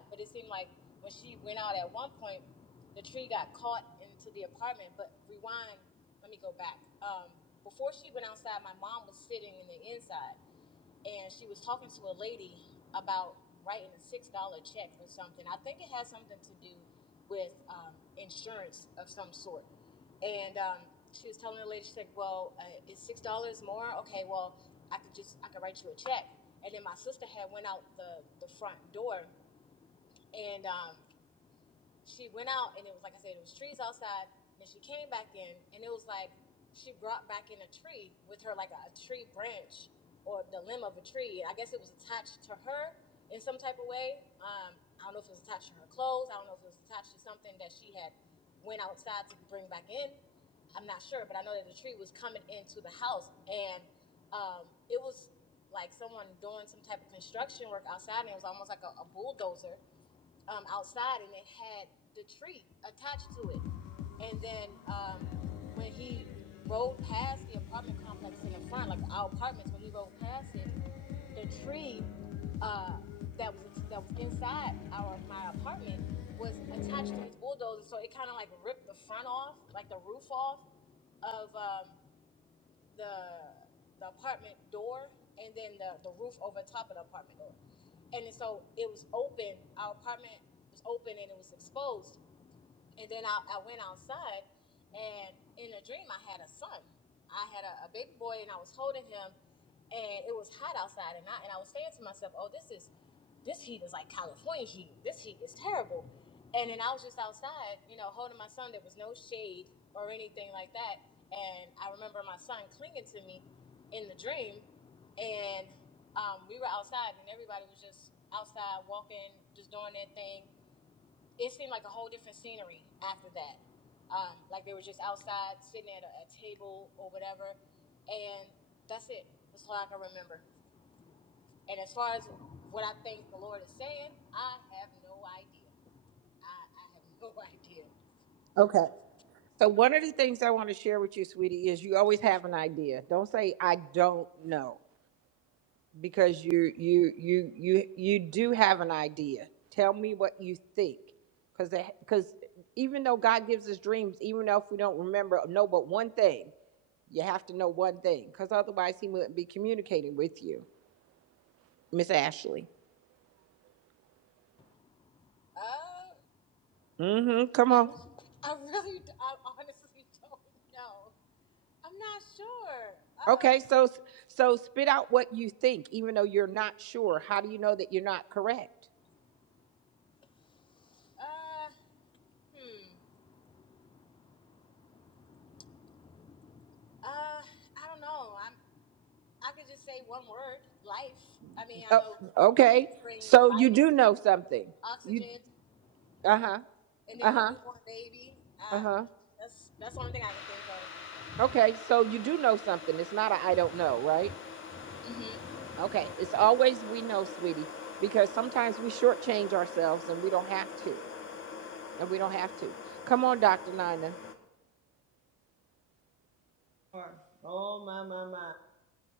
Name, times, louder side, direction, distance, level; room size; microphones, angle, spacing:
voice 1, 0.0-34.3 34.6-61.9 62.1-66.3 66.6-70.7 71.3-72.1 72.6-73.0 73.4-76.0 76.4-94.4 94.7-97.0 97.3-138.6 139.4-139.6 164.6-166.2 167.7-167.8 168.3-170.4 170.7-171.1 171.8-173.5 177.1-177.2 179.0-179.2 180.2-192.2 193.0-193.7 194.8-195.4 195.7-196.3 197.1-198.9 199.4-201.6 203.5-203.7 204.2-204.4 204.7-206.5, left 5 dB, 15° left, 0.5 m, -43 dB
sound 1, 63.1-77.3, left 11 dB, 80° left, 1.6 m, -42 dB
voice 2, 138.6-138.9 139.6-144.8 145.9-149.5 149.8-151.0 151.6-152.2 152.8-156.5 157.1-160.6 161.9-162.7 167.0-167.9 173.3-178.7 191.9-192.9 193.2-194.7 195.1-195.2 196.2-196.6 197.2-197.6 198.7-199.1 201.4-204.3 205.8-207.7 208.0-211.0 212.0-212.7 213.1-214.2, right 15 dB, 50° right, 0.5 m, -27 dB
sound 2, 200.3-214.3, left 5 dB, 40° left, 1.8 m, -43 dB
voice 3, 216.9-218.5, right 4 dB, 25° right, 1.7 m, -40 dB
22.0 x 9.2 x 3.9 m
cardioid pair, 105°, 31 cm